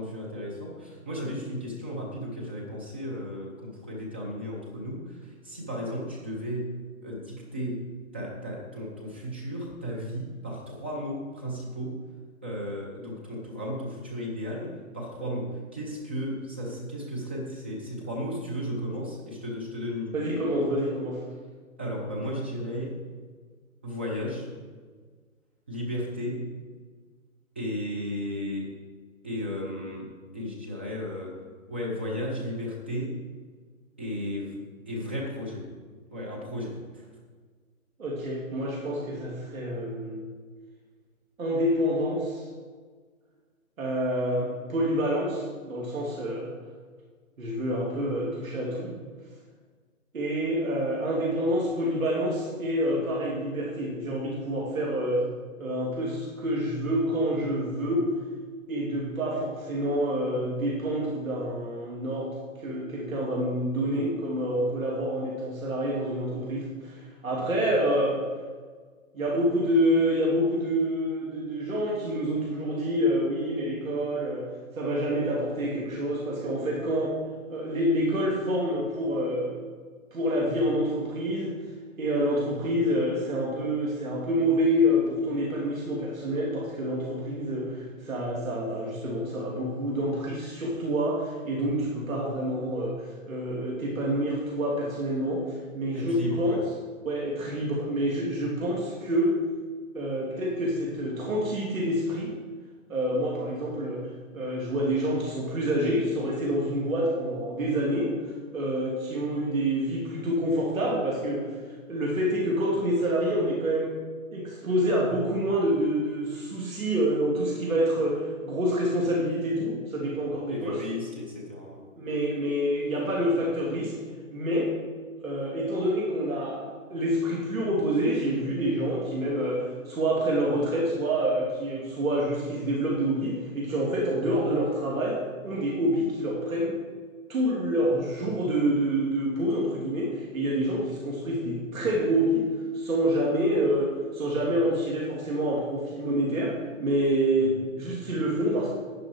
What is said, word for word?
Sujet intéressant. Moi, j'avais juste une question rapide auquel j'avais pensé, heu, qu'on pourrait déterminer entre nous. Si par exemple tu devais, heu, dicter ta ta ton ton futur, ta vie par trois mots principaux, heu, donc ton ton vraiment ton futur idéal par trois mots. Qu'est-ce que ça s qu'est-ce que seraient ces ces trois mots? Si tu veux, je commence et je te je te donne une idée. Vas-y, commence, vas-y, commence. Alors, bah, moi je dirais voyage, liberté et et hem et je dirais, heu, ouais, voyage, liberté et v et vrai projet. Ouais, un projet. OK, moi je pense que ça serait, hem, indépendance, heu, polyvalence, dans le sens, heu, je veux un peu, heu, toucher à tout et heu, indépendance, polyvalence et heu, pareil, liberté. J'ai envie de pouvoir faire, heu heu, un peu ce que je veux, quand je veux et de pas forcément, heu, dépendre d'un ordre que quelqu'un va me donner, comme, heu, on peut l'avoir en étant salarié dans une entreprise. Après, heu il y a beaucoup de il y a beaucoup de de de gens qui nous ont toujours dit, heu: «Oui, mais l'école, heu, ça va jamais t'apporter quelque chose». Parce qu'en fait, quand, heu, l'é l'école forme pour, heu, pour la vie en entreprise et heu, l'entreprise, heu, c'est un peu c'est un peu mauvais, heu, pour ton épanouissement personnel parce que l'entreprise, heu, ça ça, bah, justement, ça a beaucoup d'emprise sur toi et donc tu peux pas vraiment, heu heu t'épanouir toi personnellement. Mais je Être libre, ouais. pense ouais, être libre, mais je je pense que, heu, peut-être que cette, heu, tranquillité d'esprit, heu, moi par exemple, heu heu, je vois des gens qui sont plus âgés, qui sont restés dans une boîte pendant des années, heu, qui ont eu des vies plutôt confortables. Parce que le fait est que quand on est salarié, on est quand même exposé à beaucoup moins de de de soucis, heu, dans tout ce qui va être, heu, grosses responsabilités et tout. Ça dépend encore des Et de postes. risques et cetera, ouais. Mais mais il y a pas le facteur risque. Mais, heu, étant donné qu'on a l'esprit plus reposé, j'ai vu des gens qui même, heu, soit prennent leur retraite, soit, heu, qui, heu, soit juste qui se développent des hobbies et qui en fait, en dehors de leur travail, ont des hobbies qui leur prennent tout leur jour de de de «pause» entre guillemets et il y a des gens qui se construisent des très gros hobbies sans jamais, heu, sans jamais en tirer forcément un profit monétaire, mais Mmh. juste ils le font parce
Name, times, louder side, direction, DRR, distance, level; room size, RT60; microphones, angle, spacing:
voice 1, 0.0-6.7 7.0-7.9 8.1-12.0 12.4-20.3 21.8-23.0 23.8-24.5 25.7-26.4 27.6-28.7 29.2-31.4 31.7-33.2 34.0-34.6 34.9-35.7 36.1-37.1 95.9-96.6 120.2-121.8 147.4-147.5, equal, 10° right, -3 dB, 0.5 m, -34 dB
voice 2, 20.1-21.2 38.0-40.3 41.4-42.5 43.8-46.5 47.4-48.9 50.1-55.2 55.6-58.1 58.7-62.3 62.6-68.2 69.1-74.5 74.8-77.1 77.5-79.6 80.1-81.5 82.0-96.6 97.0-99.4 99.9-102.3 102.9-104.0 104.3-108.1 108.5-111.5 111.9-113.9 114.3-120.8 122.0-123.9 124.3-124.7 125.2-136.7 137.3-142.5 142.7-148.7, equal, 75° right, -3 dB, 3.1 m, -27 dB
11.5 x 9.5 x 4.6 m, 1.5 s
hypercardioid pair, 155°, 41 cm